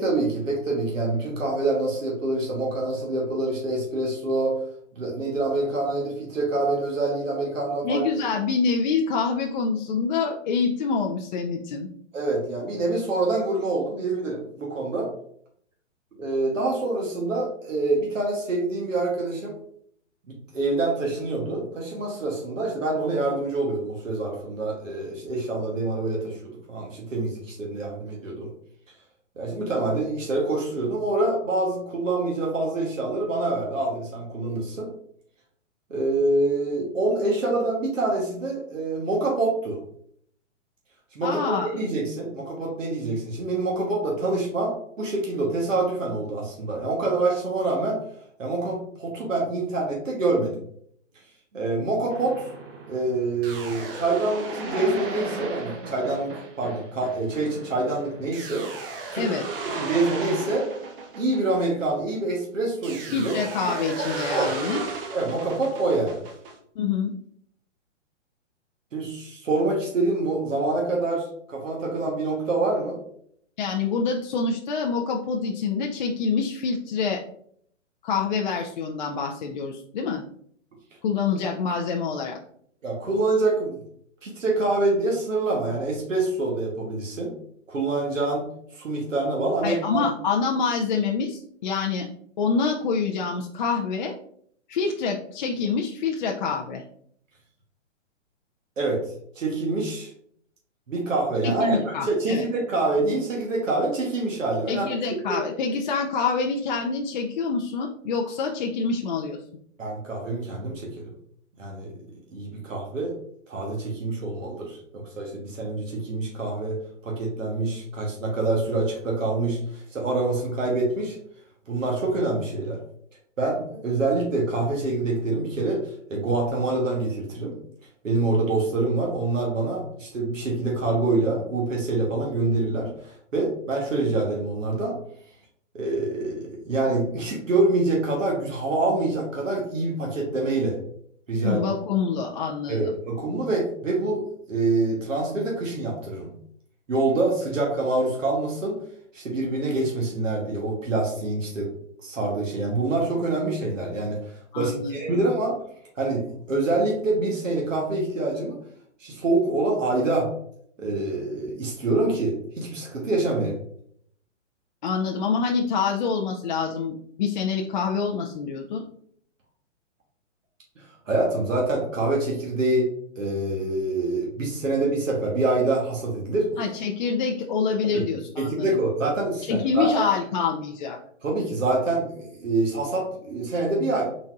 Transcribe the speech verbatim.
Tabii ki, pek tabii ki. Yani bütün kahveler nasıl yapılır, işte moka nasıl yapılır, işte espresso, nedir americano, nedir filtre kahvenin özelliği, americano Ne farklı. güzel, bir nevi kahve konusunda eğitim olmuş senin için. Evet, yani bir nevi sonradan gurme oldum diyebilirim bu konuda. Ee, daha sonrasında e, bir tane sevdiğim bir arkadaşım evden taşınıyordu. Taşıma sırasında işte ben de ona yardımcı oluyordum o süre zarfında. Ee, işte eşyaları benim arabaya taşıyorduk falan. İşte temizlik işlerinde yardım ediyordum. Yani işte mütemadiyen işlere koşturuyordum. O ara bazı kullanmayacağı fazla eşyaları bana verdi. Al dedi sen kullanırsın. Ee, onun eşyalardan bir tanesi de e, moka pottu. Şimdi moka pot ne Aa, diyeceksin? Moka pot ne diyeceksin? Şimdi benim moka potla tanışmam bu şekilde tesadüfen oldu aslında. Yani o kadar araştırmama rağmen yani moka potu ben internette görmedim. E, moka pot e, çaydanlık için cezve neyse, yani çaydanlık pardon ka- e, çay için çaydanlık neyse, Türk evet. cezve neyse iyi bir americano, iyi bir espresso içinde Filtre kahve içinde yani. evet, moka pot o yani. Hı hı. Şimdi sormak istediğim bu zamana kadar kafana takılan bir nokta var mı? Yani burada sonuçta moka pot içinde çekilmiş filtre kahve versiyonundan bahsediyoruz, değil mi? Kullanılacak malzeme olarak. Ya kullanacak filtre kahve diye sınırlama. Yani espresso da yapabilirsin. Kullanacağın su miktarına bağlı. Hayır Americano ama ana malzememiz yani ona koyacağımız kahve filtre çekilmiş filtre kahve. evet, çekilmiş bir kahve. Yani aynen, Çekilmiş çe- kahve. Evet. çekirdek kahve değil, çekirdek kahve çekilmiş hali. Önemli Çekirdek şey kahve. değil. Peki sen kahveni kendin çekiyor musun yoksa çekilmiş mi alıyorsun? Ben kahvemi kendim çekerim. Yani iyi bir kahve taze çekilmiş olmalıdır. Yoksa işte bir sene önce çekilmiş kahve paketlenmiş, kaç ne kadar süre açıkta kalmış, işte aromasını kaybetmiş. Bunlar çok önemli şeyler. Ben özellikle kahve çekirdeklerimi bir kere e, Guatemala'dan getirtirim. Benim orada dostlarım var. Onlar bana işte bir şekilde kargoyla, U P S ile falan gönderirler. Ve ben şöyle rica ederim onlardan. Ee, yani ışık görmeyecek kadar, güzel, hava almayacak kadar iyi bir paketlemeyle rica ederim. Vakumlu anladım. Evet, vakumlu ve ve bu e, transferi de kışın yaptırırım. Yolda sıcakla maruz kalmasın, işte birbirine geçmesinler diye o plastiğin işte sardığı şey. Yani bunlar çok önemli şeyler. Yani basit Anladım. gelebilir ama hani özellikle bir senelik kahve ihtiyacımı işte soğuk olan ayda e, istiyorum ki hiçbir sıkıntı yaşamayayım. Anladım ama hani taze olması lazım. Bir senelik kahve olmasın diyordun. Hayatım zaten kahve çekirdeği e, bir senede bir sefer, bir ayda hasat edilir. Ha çekirdek olabilir diyorsun Çekirdek anladım. o. Zaten ısrar. Çekilmiş Zaten hali kalmayacak. tabii ki zaten e, hasat senede bir ay.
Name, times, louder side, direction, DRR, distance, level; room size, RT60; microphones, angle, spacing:
voice 1, 0.0-4.6 5.0-8.0 12.1-15.1 16.2-19.6 20.3-26.4 26.7-28.5 29.4-34.9 35.9-39.8 41.1-48.0 48.4-50.6 51.5-52.5 52.9-56.3 56.6-58.7 59.1-59.3 59.8-60.7 61.2-63.3 64.3-64.5 65.1-66.2 68.9-73.0 82.8-83.8 84.2-87.3 87.7-88.5 88.7-90.1 98.8-99.0 99.3-100.1 100.9-104.8 105.3-105.4 109.8-110.9 111.6-111.9 112.3-113.1 113.5-116.8 117.0-121.1 121.7-122.8 123.4-125.8 126.1-127.5 128.0-135.0 135.7-140.8 141.3-141.6 142.7-144.2 144.5-146.3 146.9-148.8 149.1-151.7 152.0-154.2 154.5-155.6 156.0-158.6 159.0-160.3 160.8-163.6 171.1-172.9 173.2-176.6 177.8-178.0 178.4-180.0 181.2-184.0, right 2 dB, 90° right, -2 dB, 1.2 m, -26 dB
voice 2, 7.8-11.9 41.2-41.8 59.2-59.5 63.1-64.8 66.8-67.1 73.6-77.2 78.0-80.2 81.0-82.4 89.6-92.1 92.4-94.1 94.7-96.8 101.4-102.4 104.7-109.4 141.4-142.9 154.5-155.0 164.8-168.8 176.6-178.8 179.5-181.0, left 5 dB, 40° left, -1 dB, 0.4 m, -26 dB
sound 1, 52.1-62.2 62.8-66.5, right 3 dB, 45° right, 0.9 m, -35 dB
4.0 x 4.0 x 2.4 m, 0.65 s
hypercardioid pair, 135°, 38 cm